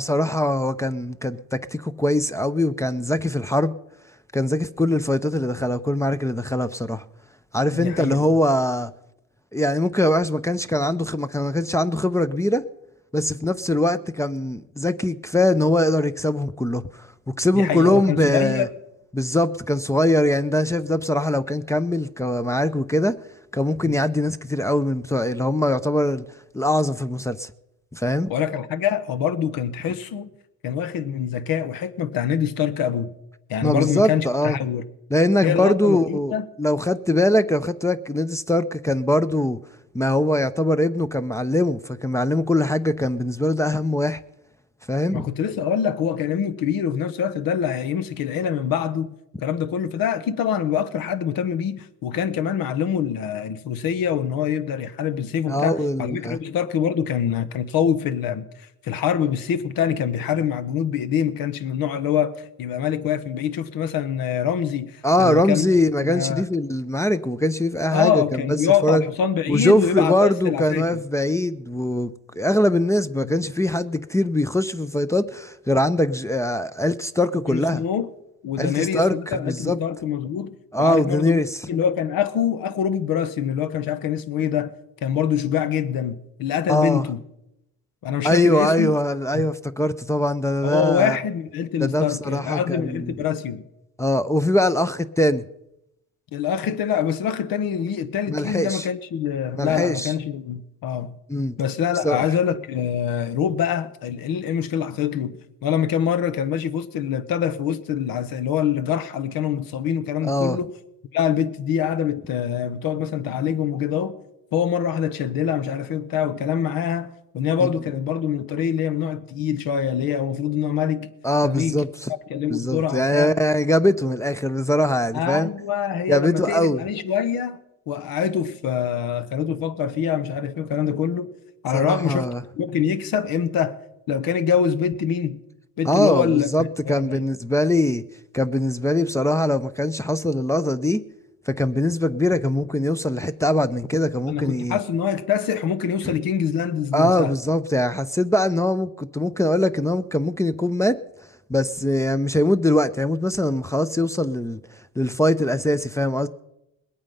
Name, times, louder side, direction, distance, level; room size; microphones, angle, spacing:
voice 1, 0.0-3.7 4.3-7.0 7.5-8.9 9.5-12.6 13.1-18.7 19.1-23.2 23.5-27.5 27.9-28.3 33.6-34.6 35.1-39.6 39.9-44.2 44.9-45.3 55.5-56.4 65.0-68.6 68.8-69.0 69.5-77.8 78.6-79.8 80.7-81.5 86.7-87.1 88.2-91.2 91.8-93.2 94.0-95.5 98.3-98.9 99.6-100.1 101.3-101.6 102.0-102.2 110.2-110.6 117.6-117.7 121.2-122.1 122.5-125.5 126.1-126.8 131.7-132.4 135.8-138.0 138.3-141.0 141.5-144.8 146.0-146.1 146.9-151.0 151.5-154.6 155.0-156.3, left 1 dB, 10° left, 0.6 m, -22 dB
voice 2, 7.7-8.2 17.6-18.7 23.8-24.0 28.3-30.3 30.6-33.1 33.5-34.8 35.4-36.5 45.1-49.1 49.4-58.5 58.8-65.7 66.0-66.4 67.9-70.9 73.2-73.3 77.5-78.1 78.4-81.4 81.7-84.7 85.0-87.2 88.0-88.9 89.3-89.4 90.6-93.6 96.3-101.1 101.6-110.7 111.1-114.2 114.5-117.1 117.3-121.1 121.4-121.8 122.3-123.3 125.1-127.6 127.9-131.3 131.6-132.3 132.6-133.8 134.1-135.4 135.8-137.3 144.3-147.3, left 8 dB, 65° left, 1.1 m, -24 dB
21.0 x 8.8 x 5.5 m
cardioid pair, 85°, 37 cm